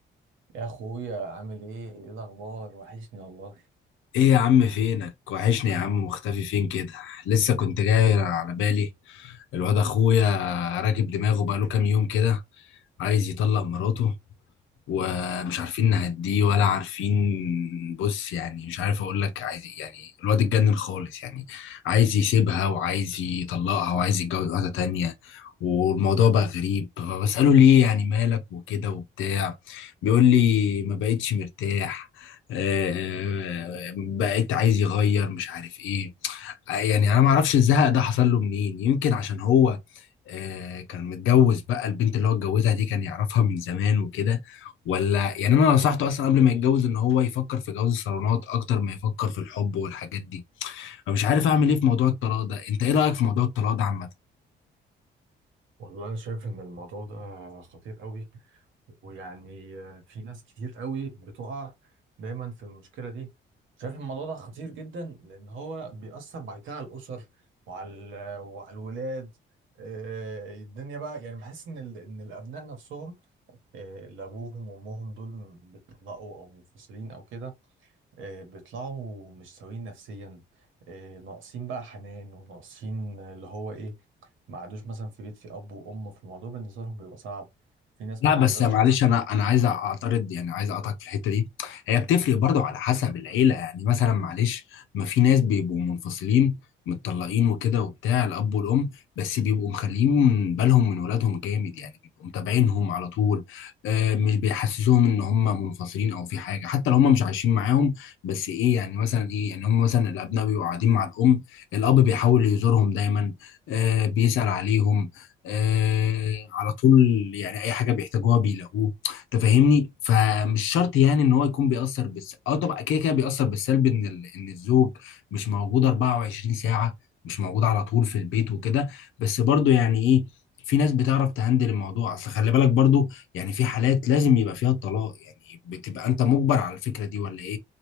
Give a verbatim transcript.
يا اخويا عامل ايه ايه الاخبار؟ وحشني والله. ايه يا عم، فينك؟ وحشني يا عم، مختفي فين كده؟ لسه كنت جاي على بالي. الواد اخويا راكب دماغه بقاله كام يوم كده، عايز يطلق مراته، ومش عارفين نهديه ولا عارفين. بص يعني مش عارف اقول لك عايز إيه. يعني الواد اتجنن خالص يعني، عايز يسيبها وعايز يطلقها وعايز يتجوز واحدة تانية. والموضوع بقى غريب، بسأله ليه يعني مالك وكده وبتاع. بيقول لي ما بقتش مرتاح، آه، بقيت عايز يغير مش عارف ايه. يعني انا ما اعرفش الزهق ده حصل له منين، يمكن عشان هو آه، كان متجوز بقى البنت اللي هو اتجوزها دي، كان يعرفها من زمان وكده. ولا يعني انا نصحته اصلا قبل ما يتجوز ان هو يفكر في جواز الصالونات اكتر ما يفكر في الحب والحاجات دي. فمش عارف اعمل ايه في موضوع الطلاق ده. انت ايه رايك في موضوع الطلاق ده عامه؟ والله انا شايف ان الموضوع ده خطير قوي. ويعني في ناس كتير قوي بتقع دايما في المشكله دي. شايف الموضوع ده خطير جدا لان هو بيأثر بعد كده على الاسر وعلى ال- وعلى الولاد. آه، الدنيا بقى يعني بحس ان ال- ان الابناء نفسهم، آه، اللي ابوهم وامهم دول بيطلقوا او منفصلين او كده، آه، بيطلعوا مش سويين نفسيا. آه، ناقصين بقى حنان وناقصين اللي هو ايه، ما قعدوش مثلا في بيت فيه اب وام، في الموضوع بالنسبه لهم بيبقى صعب. في ناس ما لا بس بتقدرش معلش، تست... انا انا عايز اعترض، يعني عايز اقطعك في الحته دي. هي بتفرق برضو على حسب العيله، يعني مثلا معلش، ما في ناس بيبقوا منفصلين متطلقين وكده وبتاع الاب والام، بس بيبقوا مخلين بالهم من ولادهم جامد، يعني بيبقوا متابعينهم على طول. آه، مش بيحسسوهم ان هم منفصلين او في حاجه، حتى لو هم مش عايشين معاهم. بس ايه يعني مثلا ايه، يعني هم مثلا الابناء بيبقوا قاعدين مع الام، الاب بيحاول يزورهم دايما، آه بيسال عليهم، آه على طول. يعني اي حاجه بيحتاجوها بيلاقوه. تفهمني؟ فمش شرط يعني ان هو يكون بيأثر بس اه طبعا كده كده بيأثر بالسلب، ان ال... ان الزوج مش موجود اربعة وعشرين ساعه، مش موجود على طول في البيت وكده. بس برضو يعني ايه، في ناس بتعرف تهندل الموضوع. اصل خلي بالك برضو، يعني في حالات لازم يبقى فيها الطلاق، يعني بتبقى انت مجبر على الفكره دي ولا ايه؟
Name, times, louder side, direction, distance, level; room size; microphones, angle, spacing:
voice 1, 0.5-3.6 55.8-58.6 59.0-61.7 62.2-63.3 63.8-67.3 67.7-69.3 69.8-73.2 73.7-77.5 77.8-77.9 78.2-80.4 80.9-84.0 84.5-87.5 88.0-88.9, right 3 dB, 75° right, 1.2 m, -38 dB
voice 2, 4.1-12.4 13.0-14.1 14.9-39.8 40.3-54.1 88.2-96.6 96.9-101.9 102.2-126.9 127.2-130.2 130.7-137.6, left 8 dB, 85° left, 0.7 m, -23 dB
3.0 x 2.5 x 3.2 m
cardioid pair, 90°, 20 cm